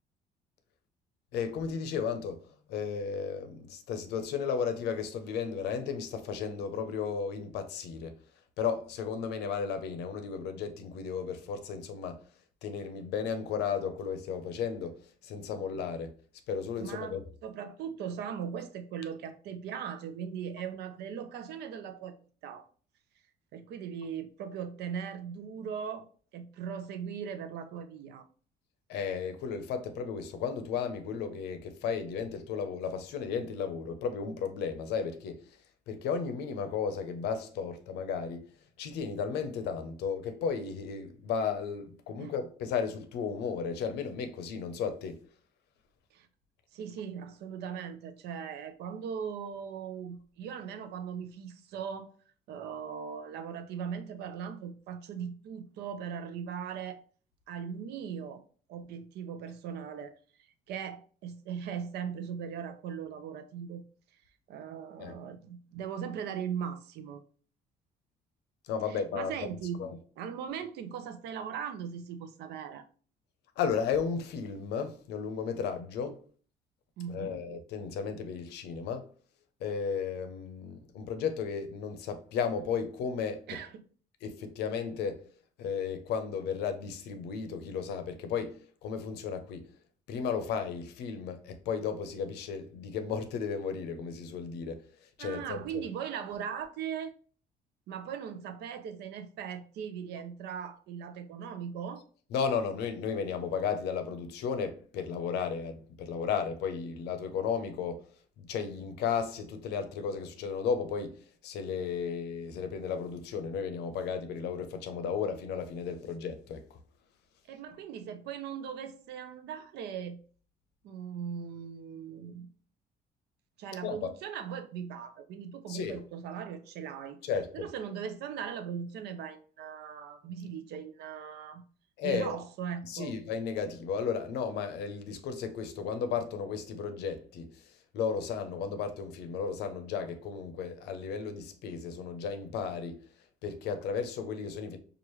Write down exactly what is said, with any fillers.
E come ti dicevo, Anto, questa situazione lavorativa che sto vivendo veramente mi sta facendo proprio impazzire, però secondo me ne vale la pena, è uno di quei progetti in cui devo per forza, insomma, tenermi bene ancorato a quello che stiamo facendo senza mollare. Spero solo, insomma, Ma che... soprattutto, Samu, questo è quello che a te piace, quindi è una, è l'occasione della tua vita. Per cui devi proprio tener duro e proseguire per la tua via. Eh, quello, il fatto è proprio questo, quando tu ami quello che, che fai e diventa il tuo lavoro, la passione diventa il lavoro, è proprio un problema, sai perché? Perché ogni minima cosa che va storta magari ci tieni talmente tanto che poi eh, va al- comunque a pesare sul tuo umore, cioè almeno a me è così, non so a te. Sì, sì, assolutamente. Cioè, quando io almeno quando mi fisso, eh, lavorativamente parlando, faccio di tutto per arrivare al mio obiettivo personale, che è, è sempre superiore a quello lavorativo. Eh, Eh, devo sempre dare il massimo. no, vabbè, Ma ma senti, capisco. al momento in cosa stai lavorando, se si può sapere? Allora, è un film, è un lungometraggio, Mhm. eh, tendenzialmente per il cinema, ehm, un progetto che non sappiamo poi come effettivamente eh, quando verrà distribuito, chi lo sa, perché poi come funziona qui? Prima lo fai il film e poi dopo si capisce di che morte deve morire, come si suol dire. Cioè, nel Ah, quindi senso, voi lavorate, ma poi non sapete se in effetti vi rientra il lato economico? no, no, no, noi, noi veniamo pagati dalla produzione per lavorare, per lavorare, poi il lato economico, c'è gli incassi e tutte le altre cose che succedono dopo, poi se le, se le prende la produzione, noi veniamo pagati per il lavoro che facciamo da ora fino alla fine del progetto, ecco. Eh, ma quindi se poi non dovesse andare, mm, cioè la No, ma- produzione a voi vi paga, quindi tu comunque il sì, tuo salario ce l'hai, però certo. se non dovesse andare la produzione va in, eh, come si dice, in, eh, in Eh, rosso, sì, ecco. va in negativo. Allora, no, ma il discorso è questo, quando partono questi progetti, loro sanno, quando parte un film, loro sanno già che comunque a livello di spese sono già in pari, perché attraverso quelli che sono i, fi-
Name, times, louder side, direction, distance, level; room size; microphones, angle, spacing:
voice 1, 1.3-2.4 2.7-8.1 8.6-12.2 12.6-16.1 16.5-17.2 28.9-35.4 35.9-38.4 38.8-45.2 65.0-65.2 68.6-69.5 69.8-70.0 73.6-76.2 77.1-79.1 79.6-83.6 84.2-85.2 85.6-89.7 90.1-94.8 95.2-95.8 102.3-108.0 108.4-111.2 111.4-116.6 123.8-124.1 125.7-126.0 127.2-127.7 132.0-132.4 132.8-137.5 137.9-143.0 143.4-144.8, left 6 dB, 80° left, 0.6 m, -34 dB
voice 2, 16.8-22.1 22.4-22.7 23.5-26.1 26.3-28.3 42.2-42.3 46.1-46.3 46.7-52.1 52.5-57.0 57.5-58.4 58.7-60.2 60.7-63.8 64.5-67.2 68.9-69.8 70.2-72.8 77.0-77.4 83.5-83.7 95.2-97.1 97.9-102.0 117.5-120.2 120.8-122.5 123.6-127.2 127.5-131.6 132.0-133.2, right 7 dB, 75° right, 0.6 m, -39 dB
4.6 x 2.5 x 3.0 m
cardioid pair, 110°, 17 cm